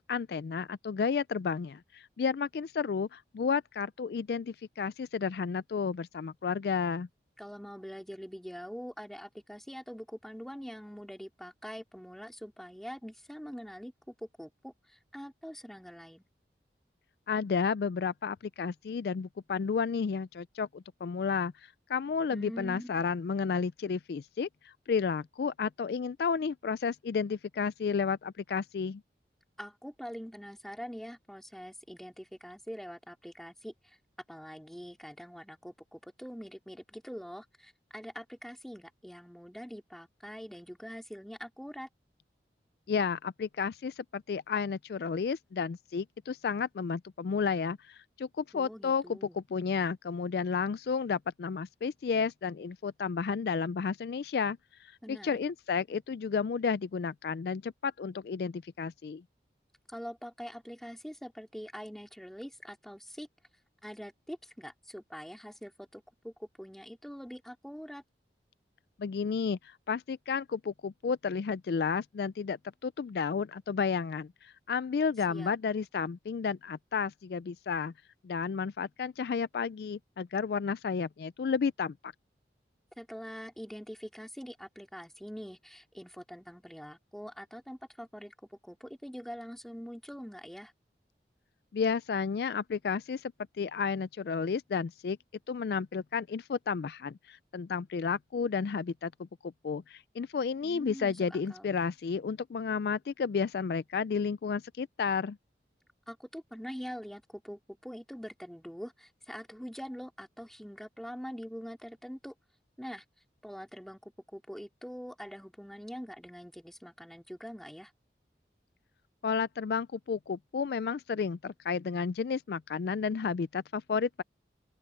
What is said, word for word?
antena, atau gaya terbangnya. Biar makin seru, buat kartu identifikasi sederhana tuh bersama keluarga. Kalau mau belajar lebih jauh, ada aplikasi atau buku panduan yang mudah dipakai pemula supaya bisa mengenali kupu-kupu atau serangga lain. Ada beberapa aplikasi dan buku panduan nih yang cocok untuk pemula. Kamu lebih Hmm, penasaran mengenali ciri fisik, perilaku, atau ingin tahu nih proses identifikasi lewat aplikasi? aku paling penasaran ya proses identifikasi lewat aplikasi. Apalagi kadang warna kupu-kupu tuh mirip-mirip gitu loh. Ada aplikasi nggak yang mudah dipakai dan juga hasilnya akurat? Ya, aplikasi seperti iNaturalist dan Seek itu sangat membantu pemula ya. Cukup Oh foto gitu. kupu-kupunya, kemudian langsung dapat nama spesies dan info tambahan dalam bahasa Indonesia. Picture Menarik. Insect itu juga mudah digunakan dan cepat untuk identifikasi. Kalau pakai aplikasi seperti iNaturalist atau Seek, ada tips nggak supaya hasil foto kupu-kupunya itu lebih akurat? Begini, pastikan kupu-kupu terlihat jelas dan tidak tertutup daun atau bayangan. Ambil gambar Siap. dari samping dan atas jika bisa, dan manfaatkan cahaya pagi agar warna sayapnya itu lebih tampak. Setelah identifikasi di aplikasi nih, info tentang perilaku atau tempat favorit kupu-kupu itu juga langsung muncul nggak ya? Biasanya aplikasi seperti iNaturalist dan Seek itu menampilkan info tambahan tentang perilaku dan habitat kupu-kupu. Info ini Hmm, bisa masuk jadi akal. inspirasi untuk mengamati kebiasaan mereka di lingkungan sekitar. Aku tuh pernah ya lihat kupu-kupu itu berteduh saat hujan loh atau hinggap lama di bunga tertentu. Nah, pola terbang kupu-kupu itu ada hubungannya nggak dengan jenis makanan juga nggak ya? Pola terbang kupu-kupu memang sering terkait dengan jenis makanan dan habitat favorit.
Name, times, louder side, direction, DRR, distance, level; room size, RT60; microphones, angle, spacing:
voice 1, 0.0-7.1 17.3-29.0 42.9-59.2 69.0-77.9 78.2-82.1 91.7-93.3 93.6-95.2 95.5-105.4 119.2-124.2, left 5 dB, 65° left, 0.3 m, -32 dB
voice 2, 7.4-16.3 22.3-23.0 29.6-34.0 34.3-41.9 48.5-49.4 55.0-55.4 59.9-63.3 63.8-68.0 75.3-75.5 83.0-88.3 88.6-90.7 100.6-101.7 106.1-112.3 112.8-113.0 113.4-117.9, equal, ahead, 2.5 m, -44 dB
open air
head